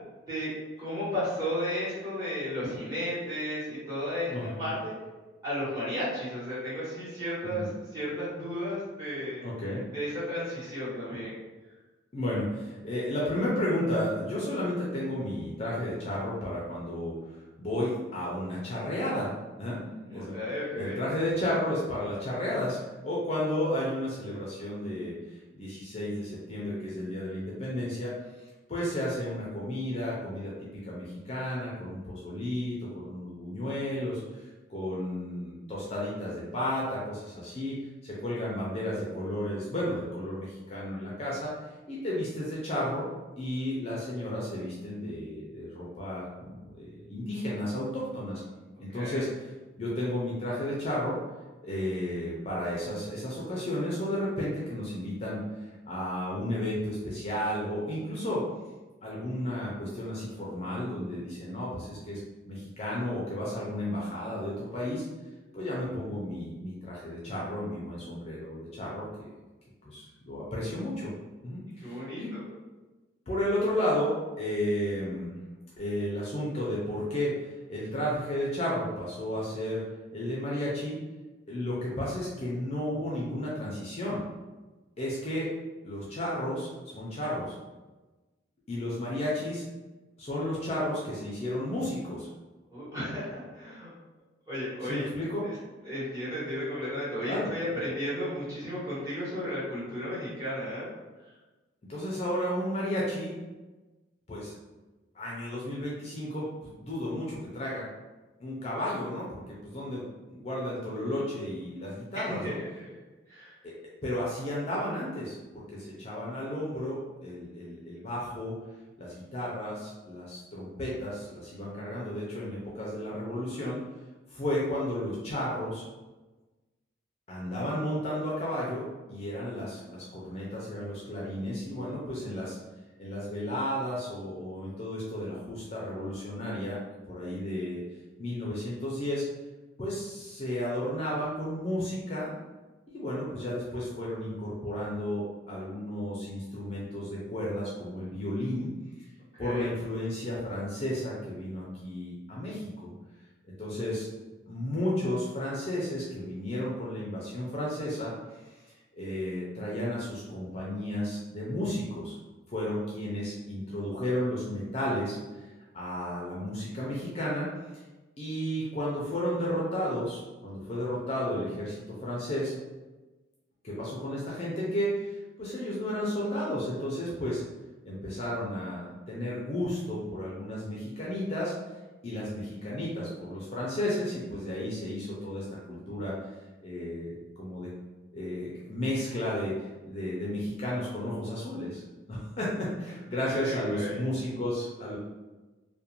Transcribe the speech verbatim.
de cómo pasó de esto de los jinetes y toda esta Ajá. parte a los mariachis. O sea, tengo así ciertas, Ujú. ciertas dudas de, Okey. de esa transición también. Bueno, eh, la primera pregunta, yo solamente tengo mi traje de charro para cuando voy a una charreada, ajá. Es Ok, el ok. traje de charro es para las charreadas, o cuando hay una celebración de dieciséis de septiembre, que es el Día de la Independencia, pues se hace una comida, comida típica mexicana, con un pozolito, con unos buñuelos, con tostaditas de pata, cosas así. Se cuelgan banderas de colores, bueno, del color mexicano en la casa y te vistes de charro y las señoras se visten de, de ropa como de indígenas, autóctonas. Entonces, Ok. yo tengo mi traje de charro eh, para esas, esas ocasiones o de repente que nos invitan a un evento especial o incluso alguna cuestión así formal donde dicen, no, pues es que es mexicano o que vas a alguna embajada de otro país, pues ya me pongo mi, mi traje de charro y mi buen sombrero de charro que, que pues lo aprecio mucho. Ujú. Qué Y bonito. por el otro lado, em, el asunto de por qué el traje de charro pasó a ser el de mariachi, lo que pasa es que no hubo ninguna transición. Es que los charros son charros y los mariachis son los charros que se hicieron músicos. Uh, Oye, ¿Sí me oye, explico? es- entiendo, entiendo completamente. Oye, Claro. estoy aprendiendo muchísimo contigo sobre la cultura mexicana, ¿eh? Entonces ahora un mariachi, pues año dos mil veinticinco, pues, dudo mucho que traiga un caballo, ¿no? Porque pues dónde guarda el tololoche y las guitarras, ¿no? Eh, eh, pero así andaban antes, porque se echaban al hombro el, el- el bajo, las guitarras, las trompetas, las iban cargando. De hecho, en épocas de la Revolución fue cuando los charros andaban montando a caballo y eran las, las cornetas, eran los clarines, y bueno, pues en las, en las veladas o, o en todo esto de la justa revolucionaria, por ahí de mil novecientos diez, pues se adornaban con música y bueno, pues ya después fueron incorporando algunos instrumentos de cuerdas como el violín por la Ok. influencia francesa que vino aquí a México. Entonces, muchos franceses que vinieron con la invasión francesa eh, traían a sus compañías de músicos. Fueron quienes introdujeron los metales a la música mexicana y cuando fueron derrotados, cuando fue derrotado el ejército francés, ¿qué pasó con esta gente? Que pues ellos no eran soldados, entonces pues empezaron a tener gusto por algunas mexicanitas y las mexicanitas por los franceses y pues de ahí se hizo toda esta cultura eh, como de eh, mezcla de, de, de mexicanos con ojos azules, ¿no? Ok, Gracias a los ok. músicos, al-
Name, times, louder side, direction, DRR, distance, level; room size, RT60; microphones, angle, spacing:
voice 1, 0.8-4.3 4.6-4.9 5.4-7.7 7.9-9.4 9.9-11.4 19.8-21.0 48.9-49.3 71.8-72.4 92.7-93.9 94.5-95.1 95.8-100.9 112.1-112.5 113.3-113.5 149.4-149.7 193.2-194.0, equal, 20° right, -10 dB, 1.1 m, -34 dB
voice 2, 4.3-4.7 7.4-7.7 9.4-9.8 12.1-19.3 19.6-19.8 20.1-20.4 20.7-25.2 25.5-37.8 38.0-41.5 41.9-43.1 43.4-48.4 48.8-49.5 49.8-51.2 51.6-55.4 55.9-58.4 59.0-62.2 62.5-65.0 65.5-69.3 69.9-71.1 71.4-72.3 73.3-75.3 75.8-79.8 80.1-81.0 81.5-84.2 85.0-85.5 85.8-87.6 88.7-89.7 90.2-92.3 94.8-95.5 97.3-97.5 101.9-103.4 104.3-104.5 105.1-107.8 108.4-112.6 113.6-113.7 114.0-118.5 119.0-123.8 124.3-125.8 127.3-132.6 133.0-136.8 137.1-137.8 138.2-139.2 139.8-142.3 142.9-148.7 149.4-152.9 153.6-154.1 154.5-158.5 158.9-162.2 162.5-165.5 165.7-167.5 168.2-172.5 173.6-177.4 177.8-181.5 182.0-186.1 186.6-187.7 188.1-191.8 192.1-195.0, left 1 dB, 35° left, -5 dB, 0.4 m, -33 dB
2.4 x 2.1 x 2.8 m, 1.2 s
head